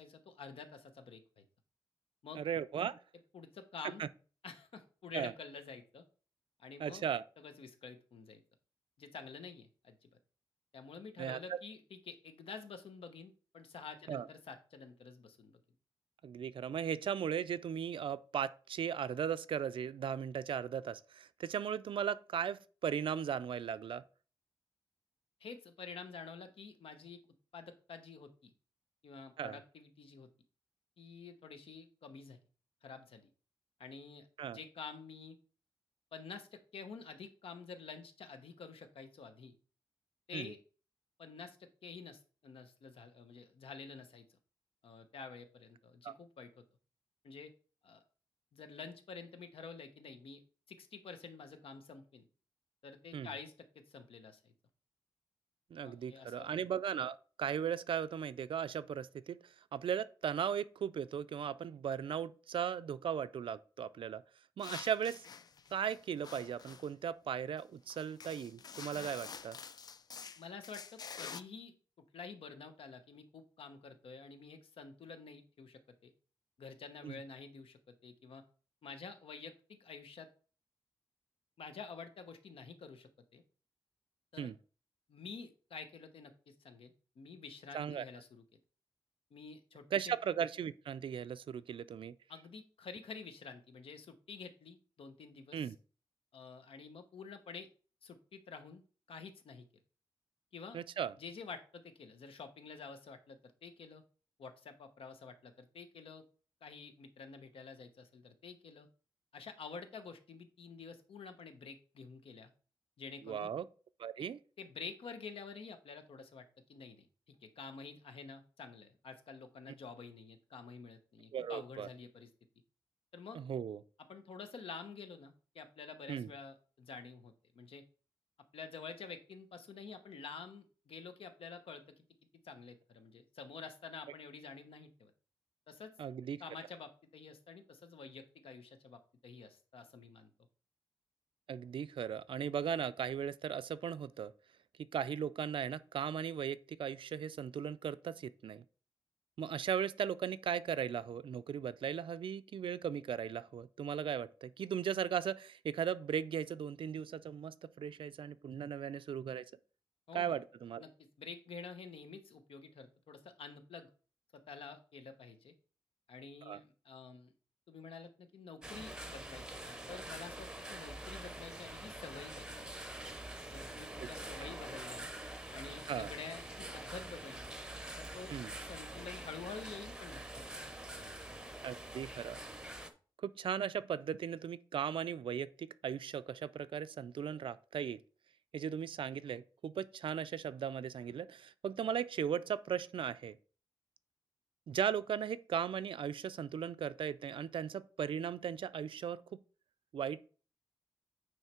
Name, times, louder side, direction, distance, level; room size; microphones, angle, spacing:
voice 1, 0.0-1.4 2.2-2.4 3.3-4.0 4.4-6.0 6.6-7.1 7.4-8.4 9.0-10.1 10.7-15.6 25.4-27.2 27.5-28.5 29.0-30.3 31.0-32.4 32.8-33.3 33.8-34.3 34.5-35.4 36.1-39.5 40.3-40.6 41.2-44.3 44.8-46.6 47.2-47.5 47.8-48.0 48.5-50.4 50.7-52.2 52.8-54.5 55.8-56.5 70.4-71.8 72.1-76.1 76.6-78.4 78.8-80.3 81.6-83.4 84.3-84.5 85.1-88.4 89.3-90.1 92.3-95.7 96.3-97.7 98.0-98.8 99.1-99.7 100.5-100.8 101.2-104.0 104.4-106.2 106.6-108.9 109.3-112.5 113.0-113.5 114.6-122.3 123.1-123.4 124.1-127.8 128.5-132.0 132.4-135.1 135.7-136.0 136.4-140.3 160.1-160.4 160.8-160.9 161.2-163.9 164.3-165.5 166.1-167.3 167.7-172.7 173.5-175.1 175.5-177.5 178.0-178.3 178.6-180.4 181.0-181.2, left 5 dB, 85° left, 0.9 m, -49 dB
voice 2, 2.3-3.0 4.0-4.1 5.1-5.3 6.8-7.2 11.2-11.6 14.1-14.3 16.2-24.0 29.4-29.6 34.4-34.6 40.3-40.5 46.0-46.1 53.1-53.3 55.7-64.2 64.6-65.3 65.7-69.6 77.0-77.2 84.4-84.6 87.7-88.1 89.9-92.1 95.5-95.8 100.7-101.1 113.2-113.7 114.0-114.4 121.3-121.9 123.3-123.8 126.1-126.3 136.0-136.4 141.5-144.3 144.9-148.6 149.4-159.4 160.1-160.8 166.5-166.6 174.0-174.1 175.9-176.1 178.3-178.5 181.6-182.4 183.2-188.0 188.5-193.4 194.7-199.2 199.9-200.2, right 8 dB, 65° right, 0.4 m, -37 dB
sound 1, 64.6-66.9 67.6-67.7 67.9-71.4, left 6 dB, 45° left, 0.4 m, -48 dB
sound 2, 168.6-182.9, right 1 dB, 10° right, 0.7 m, -46 dB
9.1 x 3.2 x 4.4 m
wide cardioid pair, 165°, 9 cm